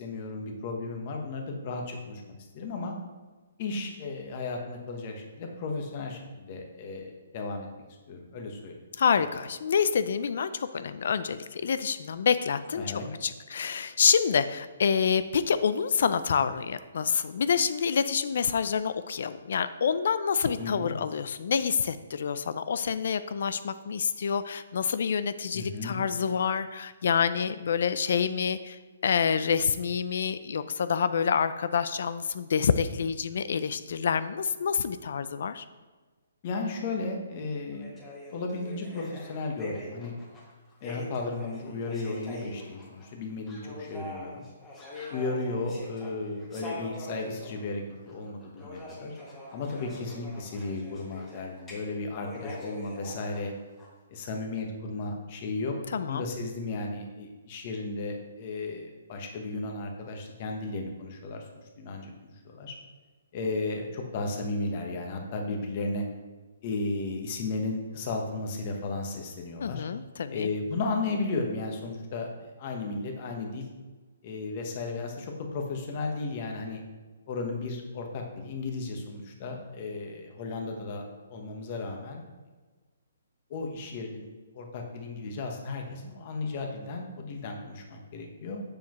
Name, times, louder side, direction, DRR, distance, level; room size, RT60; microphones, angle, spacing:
voice 1, 0.0-2.2 2.5-2.9 3.6-7.7 8.1-8.8 9.3-9.4 12.8-13.1 20.6-20.9 25.5-26.0 36.4-38.0 38.3-40.2 40.8-44.5 45.1-49.2 49.5-53.5 54.1-55.7 56.1-61.4 61.8-62.1 62.4-62.7 63.3-66.0 66.6-69.8 70.3-73.7 74.2-76.8 77.3-82.2 83.5-88.6, left 3 dB, 35° left, 2 dB, 1.2 m, -34 dB
voice 2, 9.0-12.8 13.2-35.6 55.9-56.3 69.6-70.5, left 6 dB, 60° left, 13 dB, 0.4 m, -27 dB
sound 1, 37.7-43.1 43.5-51.7 52.2-53.9, left 1 dB, 10° left, 1.6 m, -43 dB
7.3 x 6.9 x 3.1 m, 1.3 s
hypercardioid pair, 165°, 0 cm